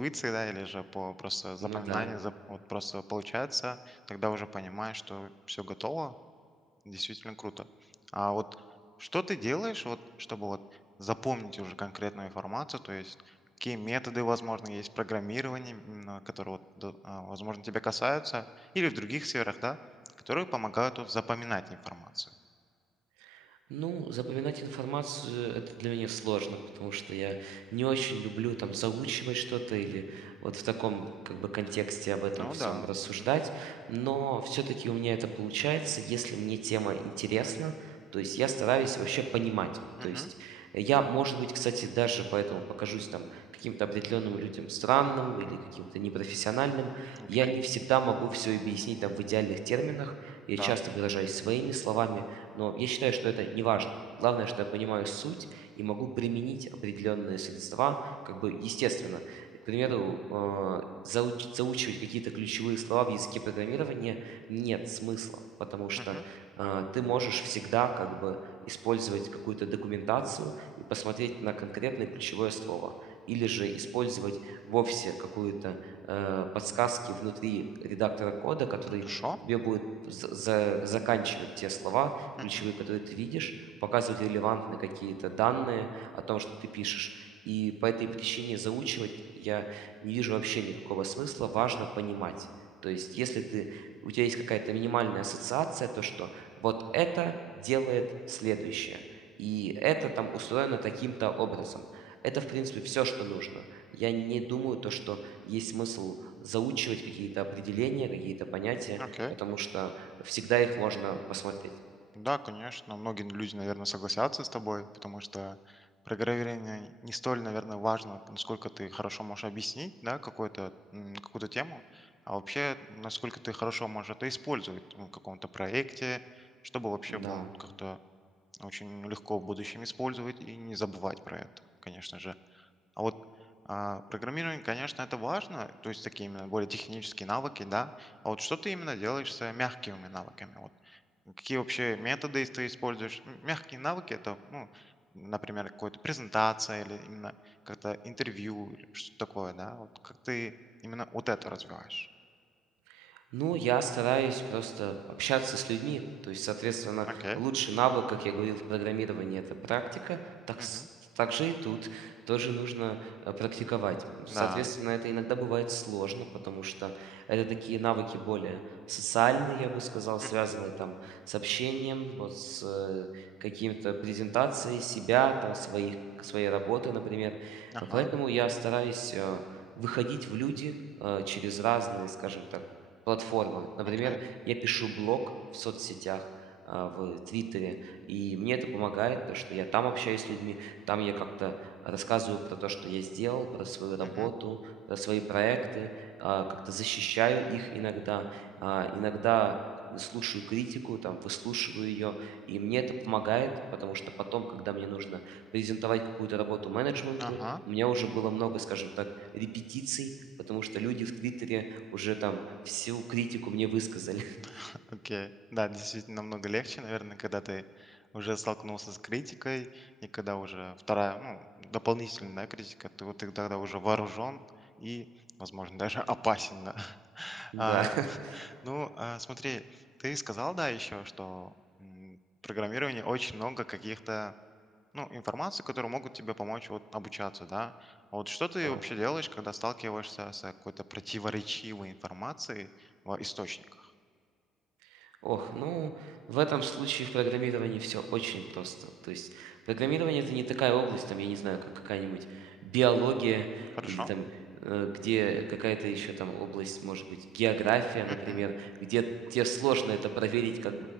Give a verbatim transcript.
интуиции, да, или же по просто Ну да. запоминанию, зап- вот просто получается, тогда уже понимаешь, что все готово. Действительно круто. А вот что ты делаешь, вот, чтобы вот запомнить уже конкретную информацию, то есть какие методы, возможно, есть программирование, именно, которые, вот, д- а, возможно, тебя касаются, или в других сферах, да, которые помогают вот, запоминать информацию. Ну, запоминать информацию- это для меня сложно, потому что я не очень люблю там заучивать что-то или вот в таком как бы контексте об этом Ну всем да. рассуждать. Но все-таки у меня это получается, если мне тема интересна. То есть я стараюсь вообще понимать. То Мгм. есть я, может быть, кстати, даже поэтому покажусь там каким-то определенным людям странным или каким-то непрофессиональным. Я Окей. не всегда могу все объяснить там в идеальных терминах. Я Да. часто выражаюсь своими словами, но я считаю, что это не важно. Главное, что я понимаю суть и могу применить определенные средства, как бы естественно. К примеру, а, зауч- заучивать какие-то ключевые слова в языке программирования нет смысла, потому что Мгм. а, ты можешь всегда как бы использовать какую-то документацию и посмотреть на конкретное ключевое слово. Или же использовать вовсе какую-то э, подсказки внутри редактора кода, который Хорошо. тебе будет за за заканчивать те слова Мгм. ключевые, которые ты видишь, показывать релевантные какие-то данные о том, что ты пишешь. И по этой причине заучивать я не вижу вообще никакого смысла, важно понимать. То есть, если ты, у тебя есть какая-то минимальная ассоциация, то что вот это делает следующее, и это там устроено таким-то образом. Это, в принципе, все, что нужно. Я не думаю, то, что есть смысл заучивать какие-то определения, какие-то понятия, Окей. потому что всегда их можно посмотреть. Да, конечно, многие люди, наверное, согласятся с тобой, потому что программирование не столь, наверное, важно, насколько ты хорошо можешь объяснить, да, какую-то м, какую-то тему, а вообще, насколько ты хорошо можешь это использовать ну, в каком-то проекте, чтобы вообще было Да. как-то очень легко в будущем использовать и не забывать про это, конечно же. А вот а, программирование, конечно, это важно, то есть такие именно более технические навыки, да. А вот что ты именно делаешь с мягкими навыками? Вот какие вообще методы ты используешь? М, Мягкие навыки это, ну, например, какая-то презентация или именно как-то интервью или что-то такое, да? Вот как ты именно вот это развиваешь? Ну, я стараюсь просто общаться с людьми. То есть, соответственно, Окей. лучший навык, как я говорил, в программировании- это практика. Так Мгм. с так же и тут тоже нужно, э, практиковать. Да. Соответственно, это иногда бывает сложно, потому что это такие навыки более социальные, я бы сказал, Мгм. связанные там с общением, вот с, э, каким-то презентацией себя, там, своих своей работы, например. Ага. Поэтому я стараюсь, э, выходить в люди, э, через разные, скажем так, платформы. Например, Окей. я пишу блог в соцсетях, а, в "Твиттере", и мне это помогает, то что я там общаюсь с людьми, там я как-то рассказываю про то, что я сделал, про свою Мгм. работу, про свои проекты, а, как-то защищаю их иногда, а, иногда слушаю критику, там, выслушиваю ее, и мне это помогает, потому что потом, когда мне нужно презентовать какую-то работу менеджменту, Ага. у меня уже было много, скажем так, репетиций, потому что люди в "Твиттере" уже там всю критику мне высказали. Окей. Да, действительно намного легче, наверное, когда ты уже столкнулся с критикой, и когда уже вторая, ну, дополнительная, да, критика, ты вот ты тогда уже вооружен и, возможно, даже опасен, да. Да. А, ну, а, смотри, ты сказал, да, еще, что м, в программировании очень много каких-то, ну, информации, которые могут тебе помочь вот обучаться, да. А вот что ты вообще Так. делаешь, когда сталкиваешься с какой-то противоречивой информацией в источниках? Ох, ну, в этом случае в программировании все очень просто. То есть программирование- это не такая область, там, я не знаю, как какая-нибудь биология или Хорошо? там, э, где какая-то еще там область, может быть, география, Мгм. например, где тебе сложно это проверить как бы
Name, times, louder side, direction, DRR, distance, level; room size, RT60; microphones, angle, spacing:
voice 1, 0.0-6.1 6.9-7.7 8.1-8.5 9.0-10.6 11.0-13.3 13.6-19.8 20.3-22.3 32.4-32.9 33.2-33.3 40.0-40.3 47.2-47.5 50.6-50.8 66.0-66.2 79.1-79.4 82.5-82.7 91.7-91.9 109.0-109.4 112.1-126.4 126.7-128.0 128.6-131.5 131.8-132.7 133.0-133.1 133.7-141.0 141.4-150.5 150.8-152.1 157.1-157.4 160.6-160.9 164.3-164.7 170.2-170.3 177.7-178.1 184.0-184.2 194.0-194.3 207.2-207.6 214.4-224.4 224.8-225.1 225.4-231.5 231.8-232.2 232.4-234.3 234.9-240.5 240.9-243.9 253.8-254.1 258.3-258.5, equal, ahead, 15 dB, 0.4 m, -36 dB
voice 2, 1.6-2.1 23.2-23.4 23.7-39.7 40.0-53.9 54.2-65.3 65.7-79.0 79.5-83.5 83.8-89.1 89.4-92.5 92.8-98.0 98.3-109.0 109.4-111.5 127.1-127.5 152.9-160.8 161.2-168.6 168.9-180.7 181.0-182.6 183.1-185.2 185.5-186.3 186.7-199.5 199.9-203.5 203.8-204.0 204.3-207.4 207.7-210.1 210.5-212.4 212.7-214.4 227.5-228.4 238.6-238.8 244.9-254.2 254.6-260.9, right 10 dB, 75° right, 10 dB, 0.4 m, -32 dB
8.7 x 8.3 x 6.1 m, 2.3 s
hypercardioid pair, 55°, 0 cm